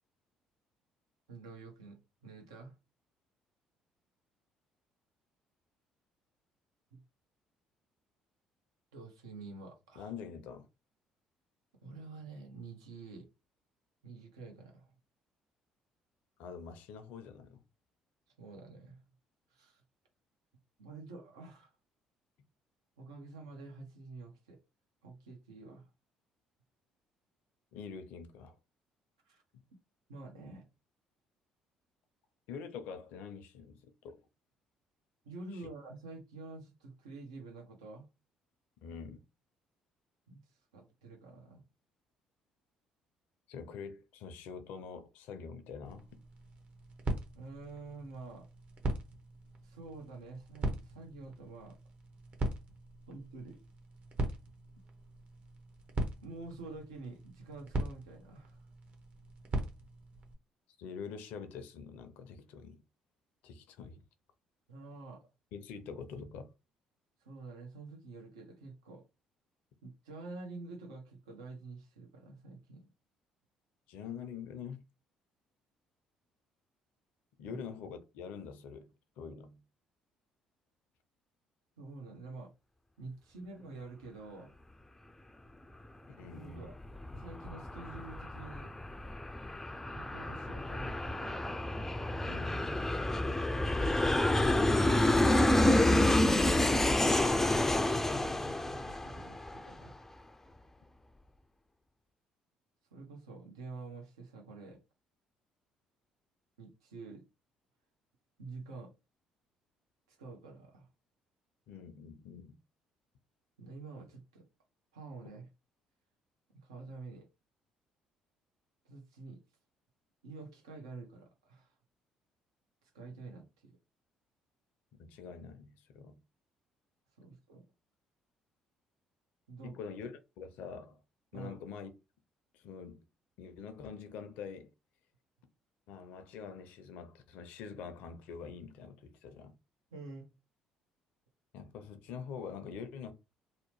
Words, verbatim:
No, yok, n- neydi?と、睡眠は。何時に寝たの？俺はね、にじ、にじくらいかな。あ、でもマシな方じゃないの？そうだね。割と、あおかげさまではちじに起きて、起きれていいわ。いいルーティンか。まあね、夜とかって何してんのずっと。夜は最近はちょっとクリエイティブなことうん。使ってるかな。それクリ、その仕事の作業みたいな。うーん、まあ、そうだね。さ作業とまあ、本当に妄想だけに時間使うみたいな。いろいろ調べたりするの、なんか適当に。適当に。ああ、についたこととか。そうだね。その時によるけど結構、ジャーナリングとか結構大事にしてるから、最近。ジャーナリングね。夜の方がやるんだ、それ。そういうの。そうなんだ。まあ、日中でもやるけど、なんか最近のスケジュール的に、それこそ電話もしてさ、これ、日中、時間使うから、うんうんで今はちょっとパンをね、買うために、そっちに、今機会があるから、使いたいなっていう。うん。間違いないね、それは。そうそう。ど結構う夜とかさ、まあなんかまあ、いその夜中の時間帯、まあ街がね、静まって、その静かな環境がいいみたいなこと言ってたじゃん。うん。やっぱそっちの方が、なんか夜の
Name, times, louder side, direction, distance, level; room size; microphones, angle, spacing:
voice 1, 1.3-2.7 6.9-7.0 8.9-10.1 11.8-13.3 14.0-14.9 18.4-19.0 19.5-19.8 20.8-21.7 23.0-24.6 25.0-25.9 29.2-29.4 30.1-30.7 35.2-38.1 40.3-40.4 40.7-41.6 47.4-48.5 49.6-51.8 53.1-53.6 56.2-58.6 64.7-65.2 67.2-69.0 69.8-72.9 77.5-77.6 81.8-82.5 83.0-84.5 86.3-86.7 87.1-88.7 89.9-91.6 98.1-100.0 102.9-104.8 106.6-107.2 108.4-108.9 110.1-110.9 113.6-114.5 114.9-115.5 116.6-117.3 118.8-119.4 120.2-121.7 122.8-123.8 127.2-127.6 129.5-129.8 131.3-131.6 139.9-140.3, right 3 dB, 85° right, 0.7 m, -48 dB
voice 2, 10.0-10.7 16.4-17.6 27.7-28.6 32.5-34.2 35.5-35.7 38.8-39.2 43.5-46.1 60.8-62.8 63.4-64.0 65.5-66.5 73.9-74.8 77.4-78.9 79.2-79.6 86.1-86.7 92.3-92.6 111.7-112.6 125.0-126.2 129.6-131.0 131.3-131.9 132.5-133.0 133.4-134.7 135.9-139.5 141.5-143.1, left 6 dB, 70° left, 0.5 m, -45 dB
sound 1, 45.8-60.3, right 2 dB, 50° right, 0.8 m, -40 dB
Aircraft, 86.6-99.8, left 1 dB, 10° left, 0.3 m, -29 dB
2.8 x 2.0 x 3.0 m
hypercardioid pair, 55°, 3 cm